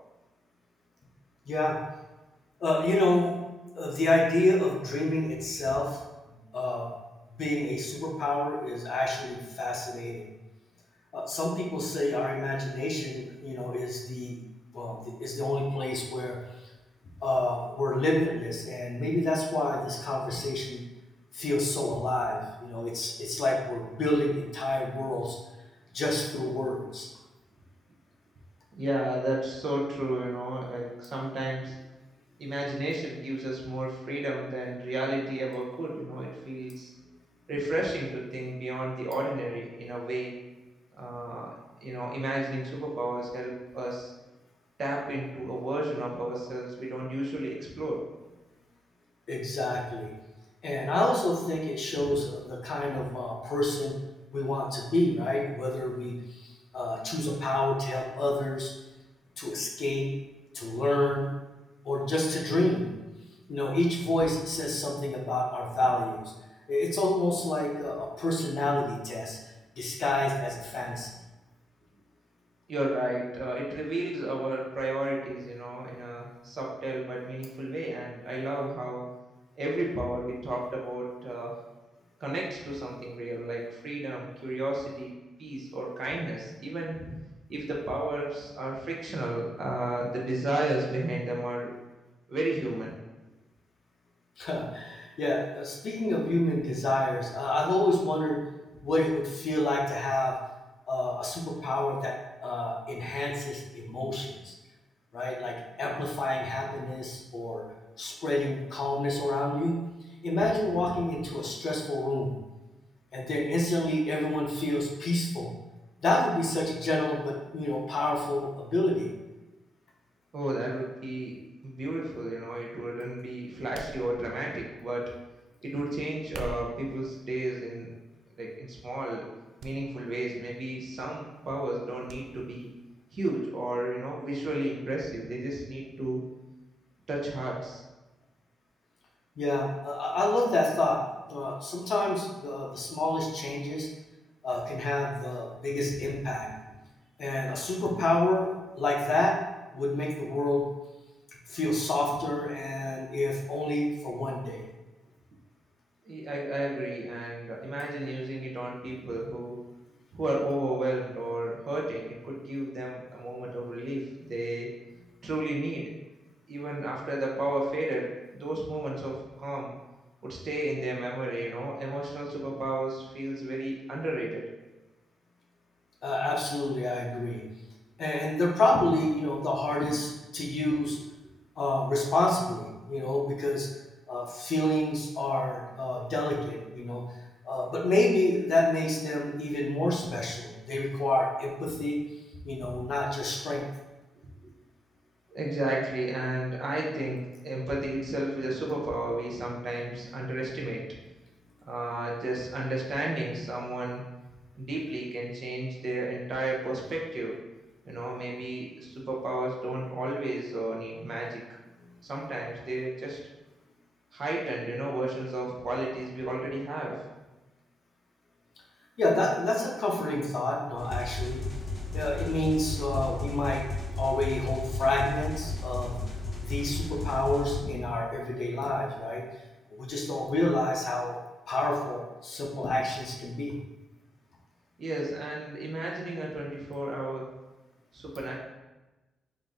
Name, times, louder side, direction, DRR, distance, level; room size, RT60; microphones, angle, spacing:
voice 1, 1.5-1.8 2.6-3.3 3.8-6.0 6.5-6.9 7.4-10.3 11.1-14.4 14.7-16.4 17.2-20.8 21.3-25.4 25.9-27.1 49.3-50.1 50.6-54.0 54.3-58.7 59.4-60.1 60.5-61.3 61.8-62.9 63.5-66.3 66.7-69.4 69.8-71.1 94.4-98.4 98.8-100.4 100.9-102.2 102.4-104.5 105.1-107.6 108.0-109.8 110.2-112.3 113.1-115.5 116.0-119.1 139.4-141.0 141.3-143.9 144.4-146.5 147.2-149.4 149.7-150.6 151.5-154.6 176.0-177.4 178.0-181.0 181.6-183.7 184.1-187.0 187.4-192.0 192.4-193.7 219.0-221.4 221.9-223.6 224.0-226.0 226.4-229.3 229.7-231.2 231.5-233.5, left 1 dB, 55° left, -1 dB, 0.6 m, -29 dB
voice 2, 28.7-31.8 32.4-36.9 37.5-40.3 41.0-41.5 41.8-44.1 44.8-48.0 72.7-79.1 79.6-81.5 82.2-85.1 85.4-87.0 87.5-91.7 92.3-92.9 120.3-121.3 121.6-125.1 125.6-127.9 128.4-129.2 129.6-132.7 133.1-136.2 137.1-137.8 156.0-159.6 160.1-164.7 165.2-165.9 166.5-169.7 170.2-174.4 180.8-180.9 194.4-194.5 195.3-200.8 201.7-204.0 204.6-207.4 207.8-211.4 212.0-213.2 214.1-217.0 234.8-237.3 237.9-238.4, right 1 dB, 45° right, -2 dB, 0.7 m, -33 dB
sound 1, 123.7-124.5 126.2-126.9 127.7-128.0 128.5-128.6 129.6-129.8 130.1-130.2 132.1-132.2 132.6-132.7, right 1 dB, 80° right, 0.3 m, -42 dB
sound 2, 220.8-227.6, left 2 dB, 15° left, 0.6 m, -34 dB
3.9 x 2.6 x 3.4 m, 1.1 s
wide cardioid pair, 155°, 0 cm